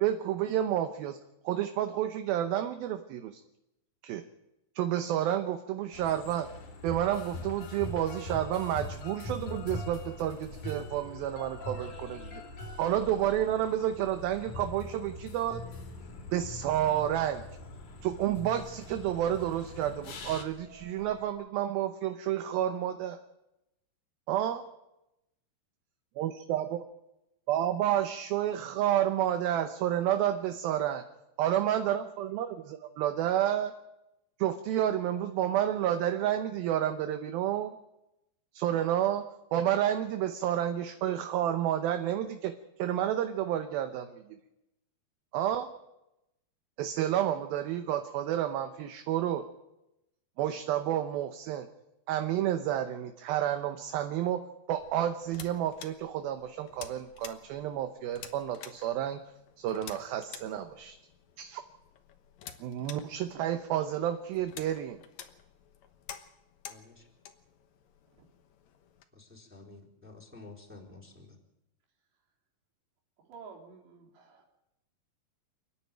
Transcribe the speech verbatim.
بکوبه یه مافیاست. خودش باید خودشو گردن میگرفت دیروز که چون به سارنگ گفته بود شهروند، به منم گفته بود توی بازی شهروند، مجبور شده بود نسبت به تارگتی که عرفان میزنه منو کاور کنه دیگه. حالا دوباره اینا رو بذار کرا دنگ کاپایشو به کی داد؟ به سارنگ. تو اون باکسی که دوباره درست کرده بود. آردی چجوری نفهمید من مافیام شوی خار مادر؟ ها؟ مشتبه بابا شوی خار مادر. سورنا داد به سارنگ. حالا من دارم سورنا رو میزنم لادر. جفتی یاریم امروز با من لادری رای میدی یارم بره بیرون؟ سورنا با من رای میدی به سارنگ شوی خار مادر؟ نمیدی که که منو داری دوباره گردن میگیری. ها؟ استعلاممو داری؟ گادفادر منفی شورو مجتبی محسن امین زرینی ترنم صمیمو با آدز یه مافیا که خودم باشم کاور میکنم. چه این مافیا عرفان ناتو سارنگ سورنا. خسته نباشید. موش تای فاضلاب کیه؟ بریم واسه صمیم نه واسه محسن. محسن بده. آقا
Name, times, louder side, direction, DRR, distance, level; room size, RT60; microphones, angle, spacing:
voice 1, 0.0-1.2 1.4-3.4 4.0-4.2 4.8-6.5 6.8-12.4 12.8-15.6 16.3-17.5 18.0-23.2 24.3-24.6 26.2-26.8 27.5-31.0 31.4-33.7 34.4-37.8 38.5-39.2 39.5-44.2 45.3-45.7 46.8-49.4 50.4-51.7 52.1-54.4 54.7-59.2 59.6-61.0 61.4-61.6 62.6-65.0, right 11 dB, 75° right, 7 dB, 2.5 m, -30 dB
sound 1, 5.9-20.4, left 2 dB, 50° left, 3.5 m, -42 dB
sound 2, 9.9-21.3, left 1 dB, 25° right, 5.2 m, -53 dB
sound 3, 54.8-69.0, left 9 dB, 65° left, 1.8 m, -50 dB
voice 2, 66.7-67.1 69.1-71.4, left 3 dB, 5° right, -2 dB, 3.4 m, -51 dB
voice 3, 73.2-74.5, right 5 dB, 90° right, -1 dB, 5.8 m, -51 dB
29.0 x 10.0 x 9.0 m, 0.91 s
omnidirectional pair, 4.8 m